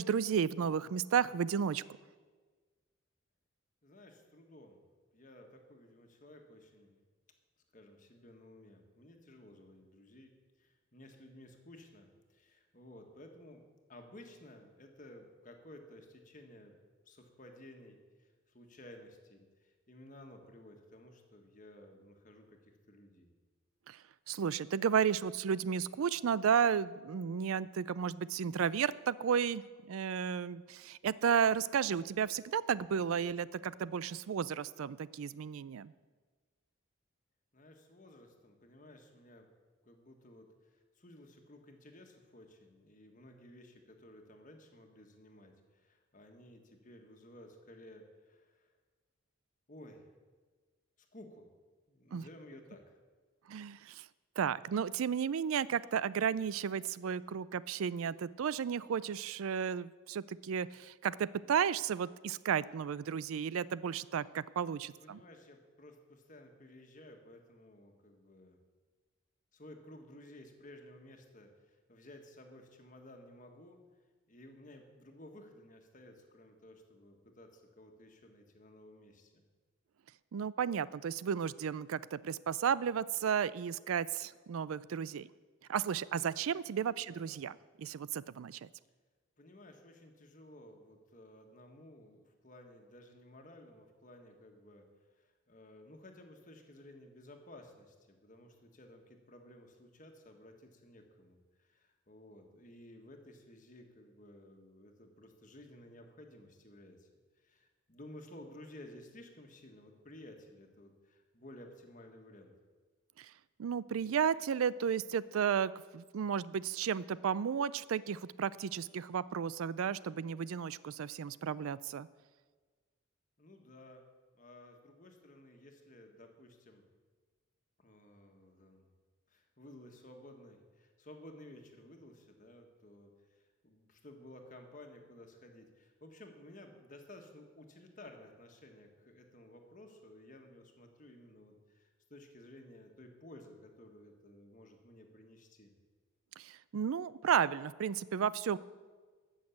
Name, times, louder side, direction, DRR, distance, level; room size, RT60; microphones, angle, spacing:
voice 1, 0.0-1.8 23.9-24.0 24.3-35.9 52.1-52.3 53.5-54.0 54.4-65.2 80.3-85.3 85.7-88.6 113.2-113.3 113.6-122.1 146.4-148.6, right 7 dB, 80° right, 19 dB, 0.4 m, -33 dB
voice 2, 3.8-4.8 5.1-7.0 7.7-10.3 10.6-13.6 13.9-16.7 17.1-23.3 37.5-39.5 39.8-48.7 49.7-50.1 51.0-51.5 51.9-53.0 64.7-68.6 69.5-73.8 74.3-79.4 87.0-87.4 89.4-94.8 95.2-107.1 107.4-112.5 123.4-124.1 124.4-126.8 127.8-128.9 129.3-145.7, left 1 dB, 40° left, 4 dB, 1.5 m, -55 dB
14.0 x 6.4 x 8.5 m, 1.4 s
head